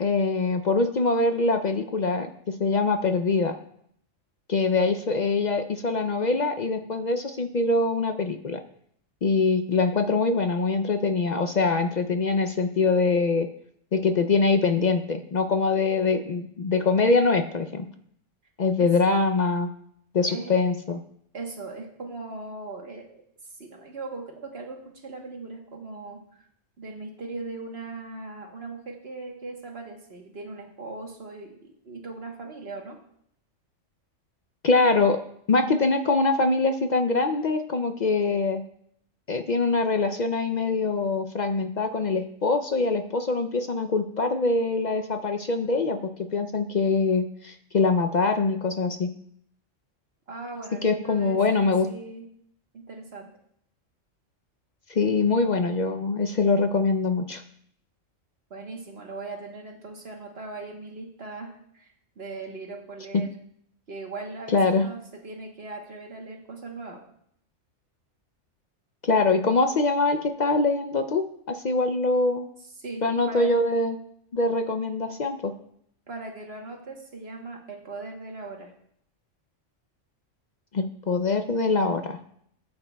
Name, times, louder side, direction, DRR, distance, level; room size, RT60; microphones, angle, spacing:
voice 1, 0.0-3.6 4.5-8.6 9.2-13.5 13.9-17.8 18.6-19.7 20.1-21.0 34.6-35.2 35.5-38.6 39.3-49.1 50.8-51.9 54.9-57.4 64.5-64.8 69.0-72.5 73.0-74.0 74.3-75.5 80.7-82.2, left 3 dB, 55° left, 7 dB, 0.5 m, -23 dB
voice 2, 21.3-26.4 26.8-33.0 50.3-52.3 52.7-53.3 58.5-61.9 62.2-63.4 63.9-67.0 72.6-73.6 76.1-78.7, right 3 dB, 55° right, 2 dB, 1.4 m, -39 dB
14.0 x 8.6 x 2.3 m, 0.69 s
omnidirectional pair, 1.3 m